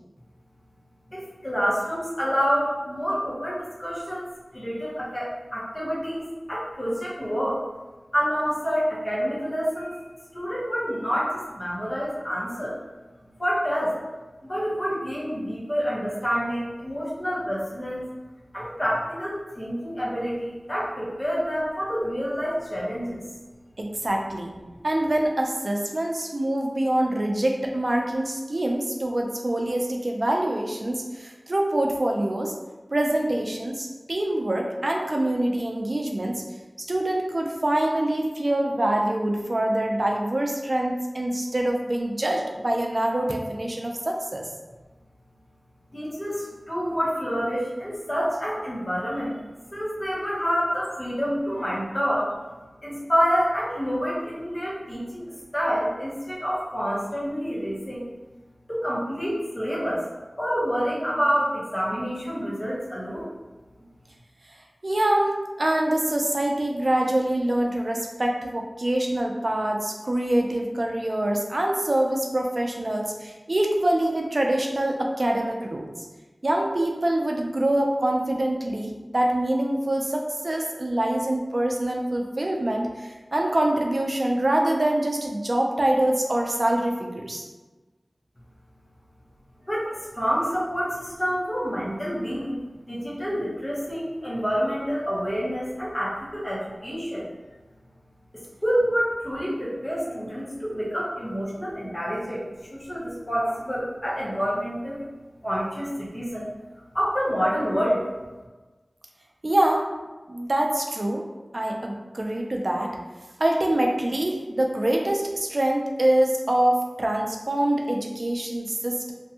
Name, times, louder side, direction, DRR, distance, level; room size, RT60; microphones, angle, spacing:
voice 1, 1.1-7.6 8.1-10.0 10.3-12.8 13.4-13.9 14.4-18.0 18.5-23.3 45.9-49.4 49.7-52.3 52.8-58.1 58.7-60.1 60.4-63.3 89.7-92.6 92.9-97.5 98.3-105.1 105.4-106.5 106.9-108.1, equal, 25° left, -7 dB, 0.8 m, -28 dB
voice 2, 23.8-24.5 24.8-32.6 32.9-36.4 36.9-44.5 64.8-75.9 76.4-87.5 109.4-109.9 110.3-111.3 111.5-113.0 113.4-119.1, right 1 dB, 50° right, 1 dB, 0.4 m, -25 dB
2.6 x 2.2 x 2.7 m, 1.2 s
wide cardioid pair, 60°, 0 cm